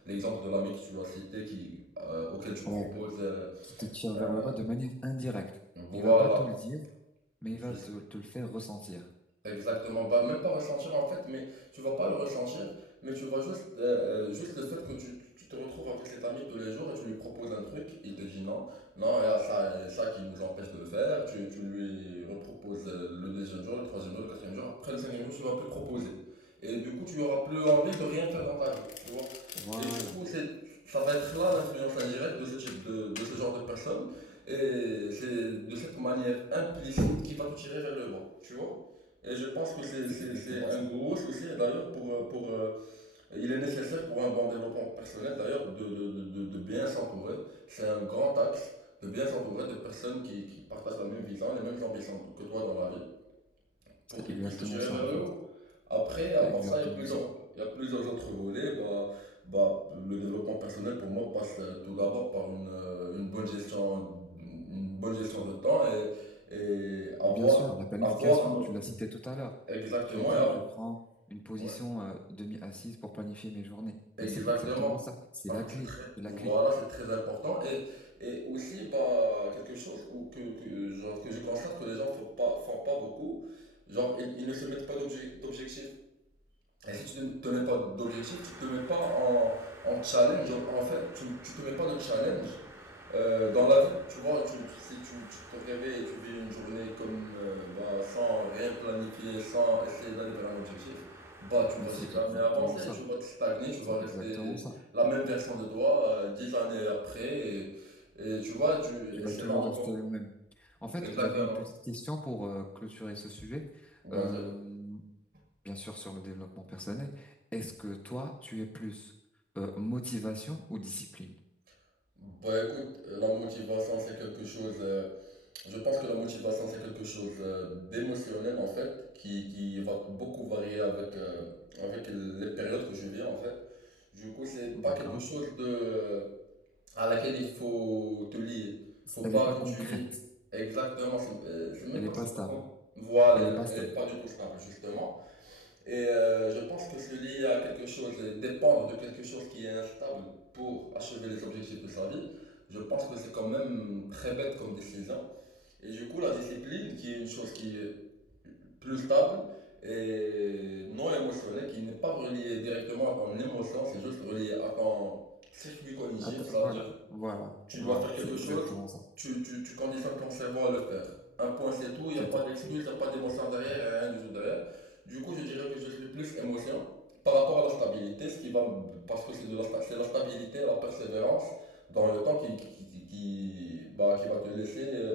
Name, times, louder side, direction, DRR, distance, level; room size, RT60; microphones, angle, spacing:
voice 1, 0.0-3.9 4.1-4.5 5.8-6.4 7.5-7.8 9.4-12.7 13.0-29.3 29.8-38.8 39.2-48.7 49.0-53.1 54.1-55.4 55.9-67.6 68.0-68.6 69.7-70.6 71.6-71.8 74.2-74.9 75.5-85.9 86.8-92.6 92.8-104.6 104.9-109.9 111.0-111.6 114.0-114.5 122.2-125.3 125.6-133.6 134.1-136.3 136.9-138.8 139.1-140.0 140.5-142.0 142.5-142.6 143.0-155.3 155.8-157.9 158.8-159.4 159.8-165.2 165.5-166.9 167.7-168.7 169.2-171.1 171.4-176.9 177.2-185.1, right 1 dB, 55° right, -1 dB, 6.9 m, -33 dB
voice 2, 3.6-5.6 5.9-6.8 7.4-9.1 29.5-30.1 40.2-40.7 54.1-55.2 56.4-57.0 67.4-69.5 70.1-71.0 71.3-75.9 76.2-76.5 101.8-103.0 103.9-104.7 109.1-111.5 111.9-115.0 115.6-119.1 119.5-121.4 134.7-135.2 139.1-140.0 141.9-142.6 143.4-143.9 166.2-166.8 167.1-169.0 172.2-172.3, equal, 10° left, 1 dB, 1.5 m, -39 dB
Domestic sounds home sounds, 27.7-28.4 28.7-30.4 31.0-32.2 32.7-32.9 33.2-33.4, left 6 dB, 45° left, 2.2 m, -46 dB
sound 1, 88.0-102.3, right 1 dB, 20° right, 2.7 m, -51 dB
24.0 x 15.0 x 2.9 m, 0.90 s
head